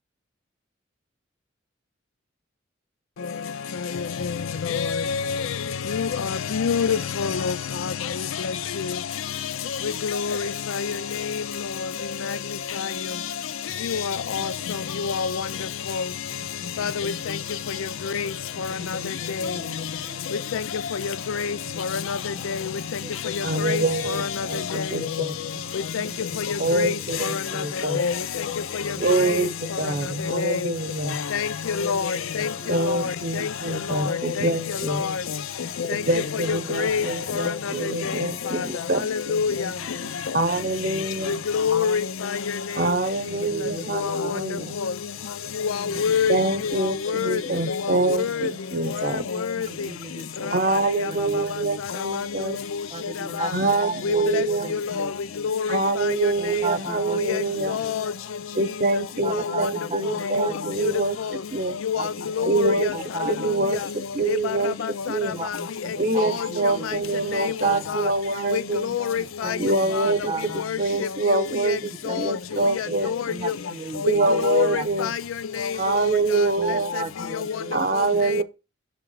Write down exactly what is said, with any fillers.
You are beautiful, oh Father. We bless you. We glorify your name, Lord. We magnify you. You are awesome. You are wonderful. Father, we thank you for your grace for another day. We thank you for your grace for another day. We thank you for your grace for another day. We thank you for your grace for another day. Thank you for your grace for another day. Thank you, Lord. Thank you, Lord. Thank you, Lord. Thank you, Lord. Thank you for your grace for another day, Father. Hallelujah. We glorify your name, Jesus. You are wonderful. You are worthy. You are worthy. You are worthy. You are worthy. We bless you, Lord. We glorify your name. We exalt you, Jesus. You are wonderful. You are beautiful. You are glorious. Hallelujah. We exalt your mighty name, O God. We glorify you, Father. We worship you. We exalt you. We adore you. We glorify your name, Lord God. Blessed be your wonderful name.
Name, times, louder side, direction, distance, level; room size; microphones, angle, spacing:
voice 1, 4.7-5.2 5.9-6.1 6.5-7.5 10.0-10.5 13.9-14.0 14.3-14.4 15.0-15.3 16.8-17.1 18.1-18.2 21.4-21.5 23.6-23.8 26.7-26.9 27.9-28.1 30.3-30.6 31.3-31.5 31.8-32.0 32.4-32.5 36.5-37.1 39.3-39.5 41.3-42.0 44.2-44.3 45.6-45.7 46.0-46.4 47.1-47.4 48.2-48.5 54.0-54.1 54.7-54.8 55.4-55.7 57.7-58.0 61.9-62.0 62.4-62.7 64.3-64.4 68.5-68.6 68.9-69.2 69.5-69.6 71.3-71.4 73.0-73.1 74.4-74.8, left 6 dB, 90° left, 0.4 m, -24 dB
voice 2, 14.4-14.9 16.4-16.5 16.8-17.2 18.5-20.2 21.5-21.9 22.3-23.7 25.5-27.2 29.0-30.2 31.8-32.9 33.3-33.5 33.8-34.2 35.6-36.3 36.7-37.4 37.6-38.2 39.8-40.1 40.4-41.4 43.3-43.9 44.2-44.4 45.8-46.4 47.1-48.1 49.3-51.5 52.9-55.1 56.4-57.2 57.6-57.8 59.2-60.8 62.0-62.6 62.9-63.5 65.3-67.0 67.4-67.9 69.2-70.6 72.1-72.2 72.8-74.9 76.6-77.8 78.1-78.4, right 3 dB, 25° right, 0.3 m, -37 dB
voice 3, 23.4-24.6 24.9-25.4 26.6-28.0 29.0-31.2 32.7-35.1 35.9-39.0 40.3-41.4 42.7-44.8 46.3-49.2 50.5-52.6 53.5-54.8 55.7-57.8 58.5-61.2 61.5-61.8 62.4-62.9 63.2-63.8 64.1-64.7 65.1-65.4 66.0-69.0 69.6-73.1 74.0-75.1 75.7-76.9 77.7-78.4, right 2 dB, 45° right, 0.8 m, -25 dB
6.6 x 3.5 x 5.4 m
head